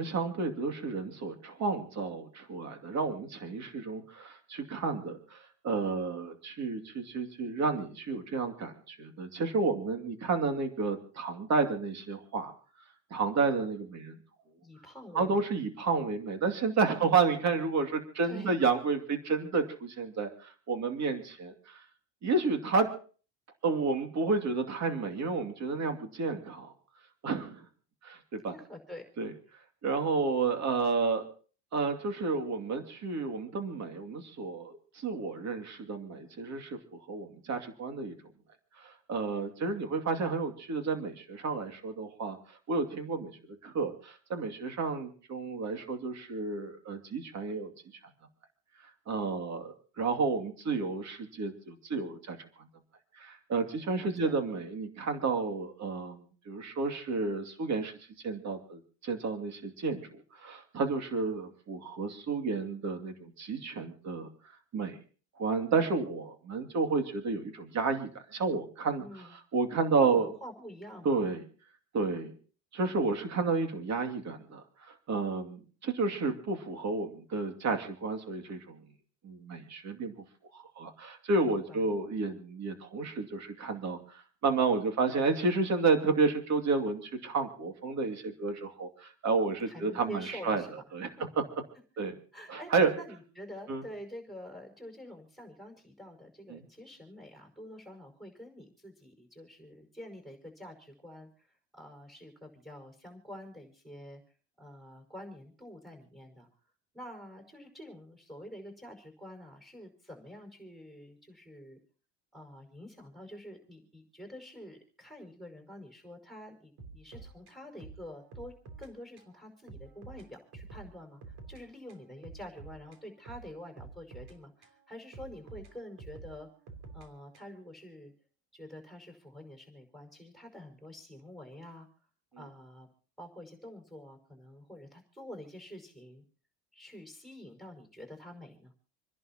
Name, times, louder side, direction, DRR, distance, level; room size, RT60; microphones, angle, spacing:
voice 1, 0.0-12.5 13.1-14.2 15.1-21.8 22.2-22.9 23.6-26.7 27.2-27.6 28.0-28.5 29.2-29.3 29.8-31.3 31.7-36.8 37.1-38.1 38.8-42.4 42.7-43.3 43.6-47.7 49.1-52.4 53.2-57.9 58.2-60.0 60.4-64.3 64.7-65.0 65.4-70.3 71.0-71.4 71.9-72.3 72.7-74.6 75.1-78.8 79.2-80.2 80.5-90.6 90.9-91.1 92.0-92.1 92.5-92.9 93.7-93.8 96.5-96.6, right 4 dB, 40° right, 5 dB, 2.6 m, -31 dB
voice 2, 14.6-15.4 16.9-17.1 18.2-18.5 28.4-29.1 53.9-54.4 69.0-69.3 70.0-71.2 81.4-81.9 89.7-90.7 91.2-91.3 92.3-104.2 104.6-106.5 106.9-111.8 112.3-126.5 126.9-128.1 128.5-131.9 132.4-132.9 133.2-136.2 136.7-138.7, left 1 dB, ahead, 4 dB, 5.3 m, -47 dB
sound 1, 116.8-118.9 119.2-119.3 119.7-121.6 121.9-124.8 125.1-127.7, right 4 dB, 60° right, 3.4 m, -49 dB
28.5 x 11.0 x 2.9 m, 0.39 s
cardioid pair, 130°, 43 cm